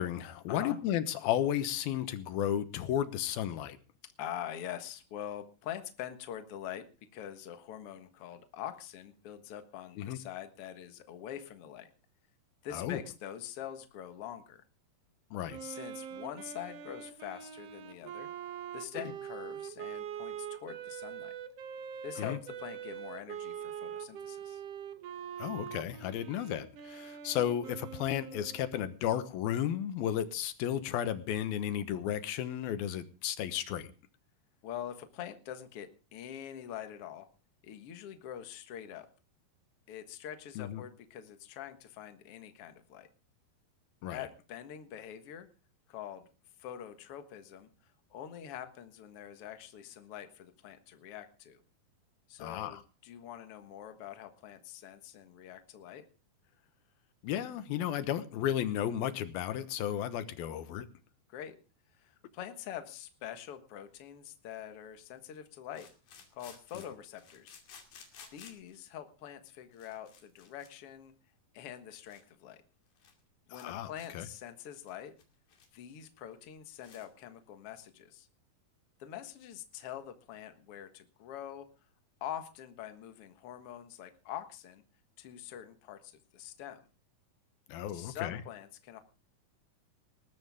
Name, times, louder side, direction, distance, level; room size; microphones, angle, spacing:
voice 1, 0.0-3.8 10.0-10.2 12.7-13.0 15.3-15.6 22.2-22.4 25.4-33.9 40.6-40.8 44.0-44.3 52.4-52.8 57.2-60.9 73.5-74.3 87.7-88.4, left 10 dB, 85° left, 3.1 m, -33 dB
voice 2, 4.2-6.8 7.1-11.9 12.6-14.6 15.6-18.3 18.7-21.3 22.0-24.6 34.6-37.3 37.6-39.1 39.9-43.1 44.1-45.5 45.9-46.3 46.6-47.7 48.1-51.6 52.3-56.1 61.3-61.6 61.9-65.9 66.3-67.6 68.3-71.1 71.5-72.6 73.5-75.1 75.7-78.3 79.0-81.7 82.2-84.8 85.2-86.8 87.9-89.0, left 10 dB, 50° left, 1.9 m, -44 dB
Wind instrument woodwind instrument, 15.5-28.9, right 9 dB, 60° right, 1.8 m, -43 dB
sound 1, 63.9-64.0 65.7-68.8 69.5-69.6 69.7-70.7 71.0-71.2 71.7-71.8 72.1-72.2 72.5-72.6 72.9-73.2 73.5-73.7 73.9-74.1 74.5-75.8 76.1-76.2 76.5-76.6 76.8-77.2, left 6 dB, 70° left, 4.2 m, -55 dB
20.0 x 13.5 x 3.6 m
omnidirectional pair, 4.2 m